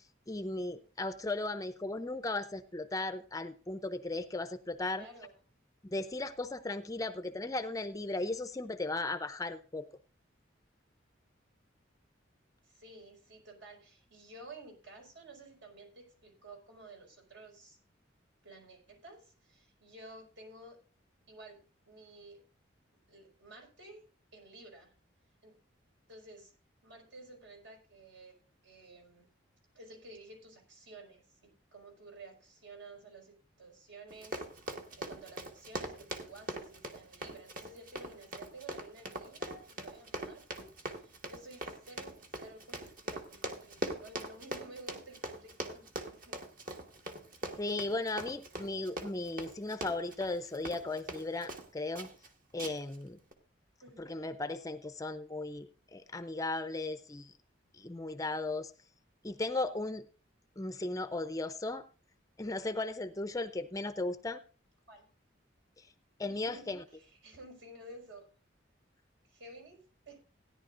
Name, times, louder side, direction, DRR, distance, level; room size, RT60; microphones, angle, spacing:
voice 1, 0.3-5.1 5.8-9.8 47.6-52.1 52.5-53.2 54.0-57.3 57.8-58.7 59.2-60.1 60.6-61.9 62.4-64.4 65.8-65.9 66.2-66.8, left 2 dB, 15° left, 9 dB, 0.5 m, -36 dB
voice 2, 5.0-5.4 12.6-17.8 18.4-20.8 21.3-21.6 21.9-22.4 23.1-24.0 24.3-24.9 25.4-25.6 26.1-26.5 26.8-28.4 28.6-29.3 29.7-34.5 35.0-46.4 53.8-54.1 64.9-65.1 66.2-68.3 69.2-69.8 70.0-70.2, right 2 dB, 70° right, 1 dB, 5.1 m, -53 dB
Run, 34.1-51.7 51.9-52.3 52.6-53.0 53.3-53.4, right 1 dB, 45° right, 1.6 m, -41 dB
17.0 x 10.5 x 2.5 m, 0.37 s
head